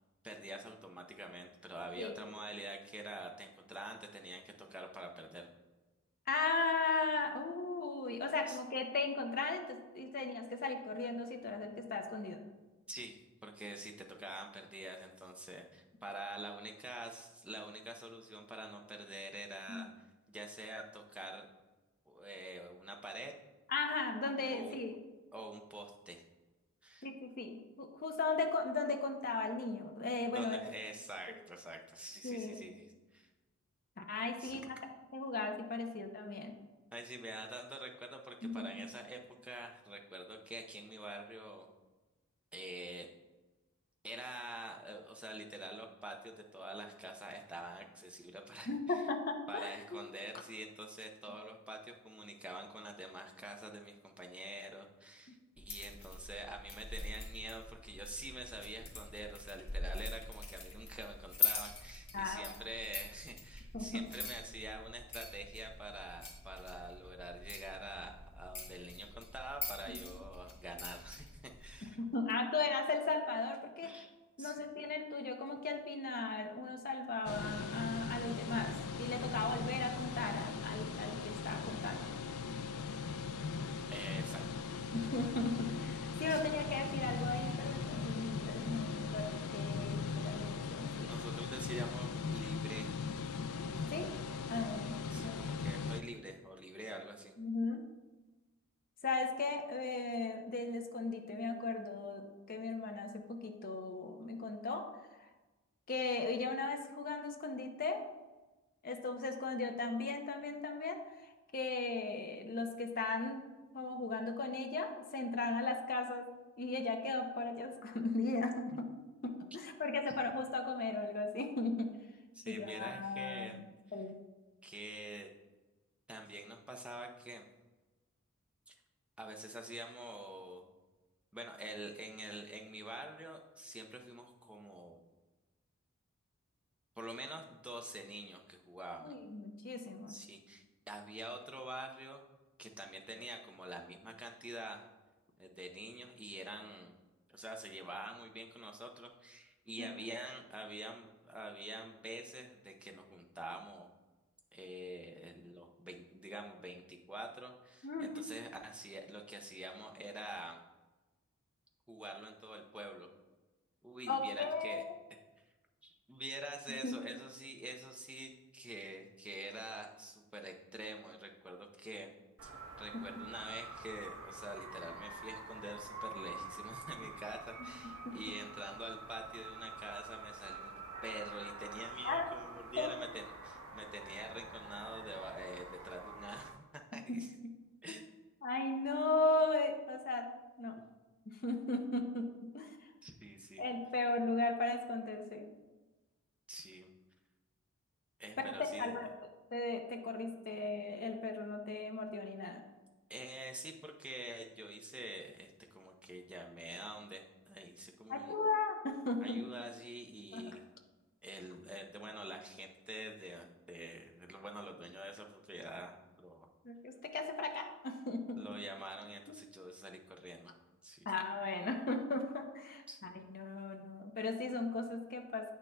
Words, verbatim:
perdías automáticamente, pero había otra Sí. modalidad que era, te encontraban, te tenían que tocar para perder. Ah, uy, o sea, como que te encontraban entonces, y tenías que salir corriendo si tú eras el que estaba escondido. Sí, porque si te tocaban perdías, entonces para la única, la única solución para no perder era ya sea tocar eh, una pared Ajá, donde o, sí, o un poste. sí, sí, sí, ju- justo donde, co- donde contaba el niño. Eh, bueno, Donde, exacto, exacto, sí, sí, sí, sí. sí. Ay, sí, acá se jugaba así parecido también. Ay, sí, me da tanto recuerdo porque para en esa época recuerdo que aquí en mi barrio eh, era, eh, o sea, literal los patios de todas las casas estaban accesibles para, para esconderse y entonces todos los patios comunicaban con las demás casas de mis compañeros y entonces a mí me tenían miedo porque yo sí me sabía esconder, o sea, literal era como que a mí nunca me encontraban y Ah. siempre, siempre me hacía una estrategia para, para lograr llegar a, a donde el niño contaba para yo ganar. Ah, tú eras el salvador, porque no sé si en el tuyo como que al final uno salvaba a, a los demás y le tocaba volver a contar al, al, al que estaba contando. Exacto. Sí, uno tenía que decir algo ahí, pero entonces no, no me acuerdo qué, qué era lo que se decía. Nosotros decíamos libre, ¿Sí? Ah, sí, como que estoy libre o libre, algo así. ujú. ¿Sabes qué? Eh, del escondite me acuerdo que mi hermana hace poquito me contó que ella una vez jugando escondite, esto se escondió tan bien, tan bien, tan bien, que los que estaban como jugando con ella se entraron a las casas y ella quedó por allá escondida, porque se fueron justo a comer o algo así. Y Sí, yo, vieras ah, que, sí. que también nos pasaba que a veces hacíamos, bueno, el, en el, en mi barrio siempre fuimos como por lo menos doce niños que jugábamos. Uy, muchísimos. Sí, había otro barrio que también tenía como la misma cantidad eh, de niños y eran, o sea, se llevaban muy bien con nosotros y habían, habían, habían veces de que nos juntábamos eh, los veinte digamos veinticuatro, entonces hacía, lo que hacíamos era jugarlo en todo el pueblo. Uy, Ok. vieras que Vieras eso, eso sí, eso sí que, que era súper extremo y recuerdo que, recuerdo una vez que, o sea, literal me fui a esconder súper lejísimos de mi casa y entrando al patio de una casa me salió un perro y tenía miedo que me mordiera, me, ten- me tenía arrinconado deba- eh, detrás de un árbol. Ay, no, eh, o sea, no. Sí, sí, El peor lugar para esconderse. sí, eh, Pero pero te sí. salvaste, te, te corriste, el perro no te mordió ni nada. Eh, sí, porque yo hice, este, como que llamé a donde, eh, hice como un ¡Ayuda! ayuda allí y el, eh, de, bueno, la gente de, de, de lo- bueno, los dueños de esa propiedad lo, ¿Usted qué hace para acá? lo llamaron y entonces yo salí corriendo. Sí, sí. Ah, bueno. Sí. Ay, no, no. Pero sí son cosas que pasan.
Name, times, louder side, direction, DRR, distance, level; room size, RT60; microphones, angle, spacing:
voice 1, 0.2-5.5 8.5-8.6 12.9-19.9 20.3-21.4 22.1-23.3 24.5-24.8 25.3-26.2 26.8-27.1 30.3-33.3 34.4-34.6 36.9-41.7 42.5-43.1 44.0-49.0 49.5-72.0 73.8-74.1 74.4-74.6 83.9-84.4 86.3-86.6 91.0-92.9 95.1-97.3 118.7-118.8 122.3-123.6 124.6-125.3 126.1-127.5 128.7-128.8 129.2-130.7 131.3-135.0 137.0-139.2 140.1-142.3 142.6-144.8 145.4-146.9 147.3-153.9 154.5-160.6 161.9-163.1 163.8-164.8 165.8-172.1 172.4-172.5 172.8-180.7 181.0-187.3 187.8-188.1 190.8-190.9 193.0-193.6 196.5-196.9 198.2-199.0 203.1-208.4 209.2-210.6 211.2-216.5 218.4-220.5 220.8-221.1 222.9-223.1, right 1 dB, 5° right, 2 dB, 0.6 m, -47 dB
voice 2, 6.3-12.4 19.7-19.9 23.7-24.9 27.0-30.6 32.2-32.6 34.0-34.8 35.1-36.6 38.4-38.7 48.7-49.7 62.1-62.5 63.7-64.0 69.9-70.0 71.8-73.9 74.4-82.2 84.9-91.1 93.9-94.1 94.5-95.4 97.4-97.8 99.0-104.9 105.2-105.3 105.9-108.0 108.8-113.5 113.7-116.3 116.6-118.9 119.2-121.9 122.5-123.7 123.9-124.2 139.0-140.2 149.8-149.9 157.8-158.2 164.1-164.8 166.8-166.9 172.9-173.0 178.0-178.2 182.0-182.3 182.8-183.0 187.1-187.2 188.4-190.2 190.6-190.7 191.3-192.9 193.6-195.5 198.4-199.1 199.5-202.6 208.1-209.4 210.3-210.5 216.6-218.4 221.1-225.5, left 3 dB, 40° left, 5 dB, 0.7 m, -37 dB
sound 1, 55.6-71.7, left 4 dB, 25° left, 1.4 m, -43 dB
sound 2, 77.2-96.0, left 5 dB, 80° left, 0.4 m, -39 dB
sound 3, 172.4-186.5, right 3 dB, 85° right, 0.9 m, -48 dB
8.5 x 6.3 x 2.2 m, 1.1 s
head